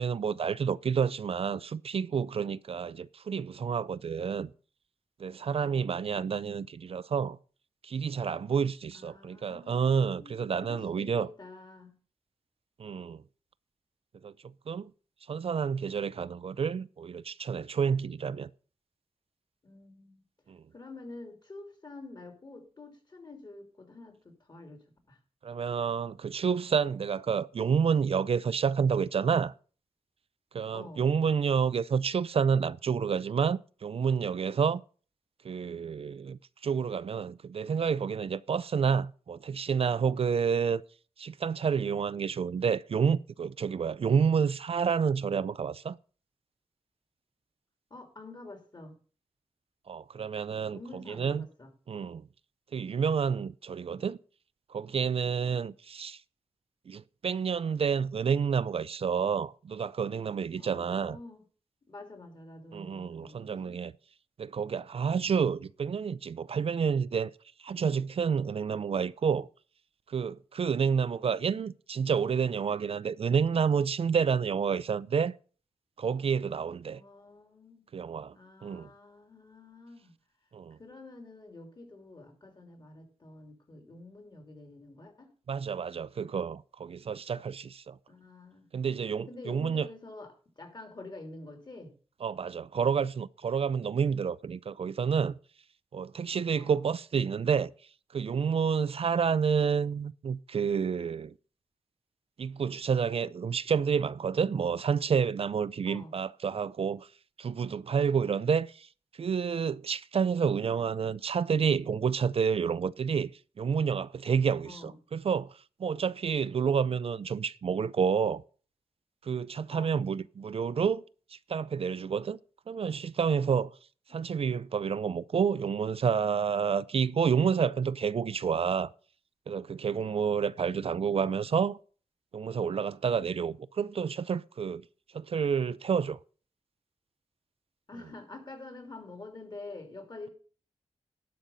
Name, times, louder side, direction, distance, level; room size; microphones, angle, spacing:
voice 1, 0.0-4.5 5.2-7.4 7.8-11.3 12.8-13.2 14.2-14.3 14.7-14.9 15.3-18.5 20.5-20.6 25.4-29.5 30.5-34.8 35.4-40.8 41.2-46.0 49.9-51.5 51.9-52.2 52.7-54.2 54.7-56.2 56.9-61.2 62.7-63.9 64.4-67.3 67.6-69.5 70.1-75.3 76.0-77.0 77.9-78.3 78.6-78.9 80.5-80.8 85.5-88.0 88.7-89.9 92.2-95.3 95.9-97.7 98.1-101.3 102.4-107.1 107.4-113.3 113.6-118.4 119.2-121.0 121.3-122.4 122.7-123.7 124.1-128.9 129.5-131.8 132.3-134.8 135.1-136.2, right 6 dB, 60° right, 0.4 m, -29 dB
voice 2, 5.5-5.9 8.9-11.9 19.6-20.2 20.7-25.2 30.7-31.0 47.9-49.0 50.7-51.7 60.5-61.4 61.9-63.8 76.9-77.9 78.3-80.1 80.8-85.3 88.1-88.7 89.3-91.9 96.6-96.8 99.1-99.4 105.8-106.1 114.7-115.0 119.7-120.0 127.1-127.2 137.9-140.3, left 2 dB, 40° left, 2.9 m, -48 dB
11.5 x 5.2 x 6.8 m
wide cardioid pair, 80°, 11 cm